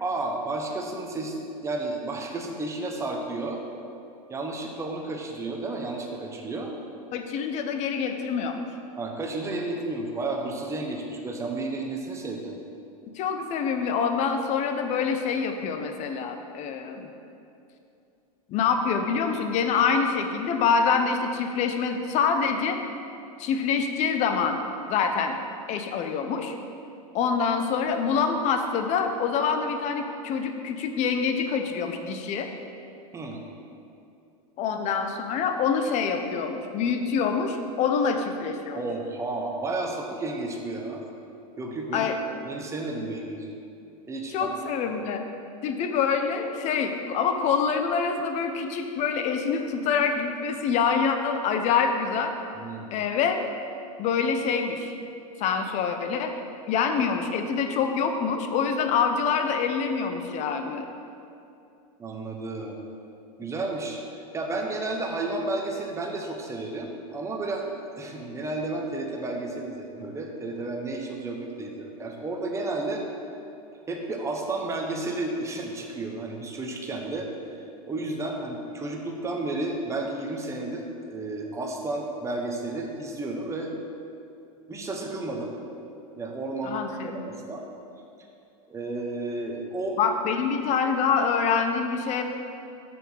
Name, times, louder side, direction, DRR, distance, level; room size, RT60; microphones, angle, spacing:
voice 1, 0.0-1.4 1.6-3.6 4.3-6.7 9.0-12.5 33.1-33.4 38.8-41.0 41.6-42.1 42.4-43.5 44.1-44.5 52.5-52.9 62.0-62.8 63.4-64.0 64.3-73.0 73.9-77.3 77.8-83.7 84.7-85.5 86.1-87.6 88.7-90.0, right 2 dB, 15° right, 1 dB, 1.1 m, -32 dB
voice 2, 7.1-8.6 13.2-17.1 18.5-22.8 23.4-24.6 24.9-25.3 25.7-26.5 27.1-32.5 34.6-38.8 41.9-42.2 44.3-45.2 45.6-52.4 52.9-53.4 54.0-54.9 55.4-56.3 56.7-60.9 86.6-87.3 90.0-92.2, left 6 dB, 35° left, 6 dB, 0.8 m, -26 dB
6.7 x 6.1 x 6.3 m, 2.6 s
supercardioid pair, 130°, 19 cm